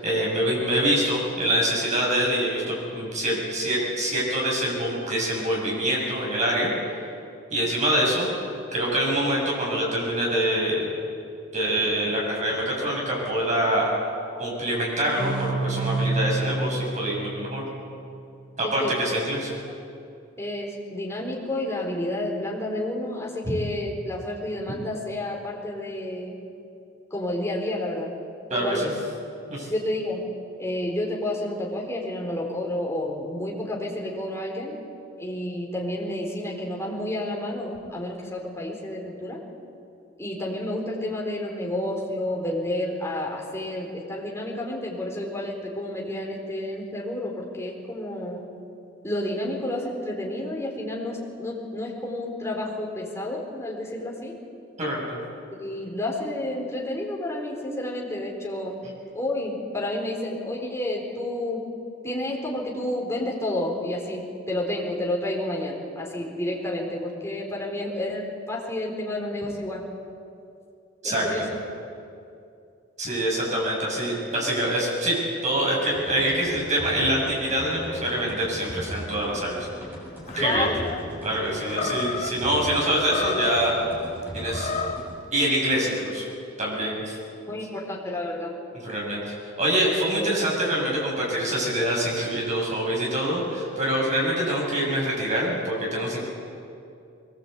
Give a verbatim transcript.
eh, me, me he visto en la necesidad de él y he visto cier- cier- cierto desenvol- desenvolvimiento en el área. Y encima de eso, creo que en algún momento cuando yo termine de, de la carrera de mecatrónica pueda complementarlo con lo que son habilidades de negocio y poder irme mejor. Aparte que Sí, sea eso. es dinámico y las habilidades blandas de uno hace que la oferta y demanda sea parte de como el día a día, la verdad. Claro que sí. Igual, yo te digo, eh, yo te puedo hacer un tatuaje y al final no lo cobro o muy pocas veces le cobro a alguien. Y también medicina, que no va muy a la mano, a menos que sea otros países de cultura. Y también me gusta el tema de los negocios, vender, a, hacer, estar dinámicamente, por eso igual estoy como metida en este, en este rubro, porque es como lo dinámico lo hace entretenido y al final no, es- no, no es como un trabajo pesado, al decirlo así, Correcto. y lo hace entretenido para mí, sinceramente. De hecho, hoy para mí me dicen, oye, tú tienes esto porque tú vendes todo y así, te lo tengo, te lo traigo mañana, así directamente, porque para mí es, es fácil el tema de los negocios igual. Es Exacto. curioso. Sí, exactamente, así, así que es, sí, todo es que, es que el tema, en la actividad de negocio hay que vender siempre, sea en todas las áreas. Period. Claro. Claro que sí, así, si no, si no sabes eso, ya tienes, y en inglés incluso, también, Muy importante, la verdad. realmente. Oye, fue muy interesante realmente compartir esas ideas, incluyendo los hobbies y todo, pero realmente tengo que irme a retirar porque tengo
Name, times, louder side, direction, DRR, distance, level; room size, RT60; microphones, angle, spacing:
voice 1, 0.0-6.7 7.5-8.3 8.7-10.9 11.5-13.9 14.4-17.6 18.6-19.5 23.4-23.6 28.5-28.9 29.5-29.7 54.8-55.2 71.0-71.2 73.0-75.2 75.4-79.7 80.4-80.7 81.2-83.7 84.3-84.7 85.3-86.3 86.6-87.2 88.8-96.2, right 1 dB, 35° right, -3 dB, 7.7 m, -25 dB
sound 1, 15.0-18.5, right 2 dB, 60° right, 2.9 m, -29 dB
voice 2, 18.6-18.9 20.4-26.4 27.1-28.1 28.5-28.9 29.7-30.2 30.6-34.8 35.2-39.4 40.2-48.4 49.0-54.3 55.6-58.8 59.1-61.6 62.0-69.8 71.0-71.5 78.3-78.4 80.4-80.9 87.5-88.6, left 1 dB, 15° left, -2 dB, 4.2 m, -30 dB
sound 2, 75.9-85.2, equal, 10° right, 7.0 m, -39 dB
Animal, 80.3-81.0 81.7-82.3 82.9-83.7 84.4-85.1, left 3 dB, 35° left, 1.2 m, -30 dB
22.5 x 19.5 x 8.4 m, 2.5 s
head